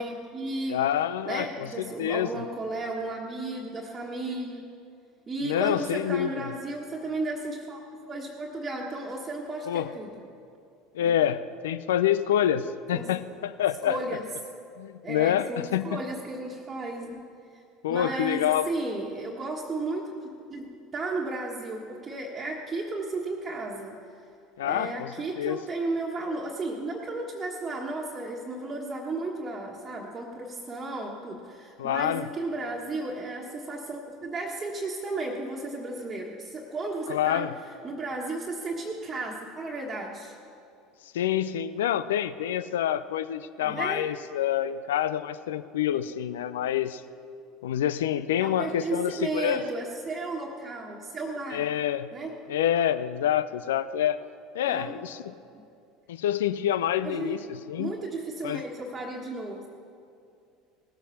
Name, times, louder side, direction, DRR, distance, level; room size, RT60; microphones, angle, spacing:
voice 1, 0.0-0.8 1.3-4.7 5.3-7.8 8.1-10.2 11.0-11.2 12.9-13.1 13.8-14.2 15.0-17.2 17.9-20.0 20.5-24.0 24.6-37.5 37.8-40.3 43.6-44.1 48.4-51.7 52.1-52.4 54.7-55.0 55.5-55.6 57.0-57.5 57.8-59.7, right 2 dB, 25° right, -3 dB, 1.5 m, -34 dB
voice 2, 0.7-2.4 5.4-6.3 9.7-9.9 10.9-14.0 14.8-16.0 17.8-18.7 24.6-25.6 31.8-32.3 37.1-37.5 41.1-47.0 47.6-49.6 51.5-52.1 52.5-54.2 54.5-55.4 56.1-57.9 58.4-58.6, left 10 dB, 70° left, 13 dB, 0.5 m, -27 dB
18.5 x 8.2 x 5.8 m, 2.6 s
figure-of-eight pair, 70°, 0 cm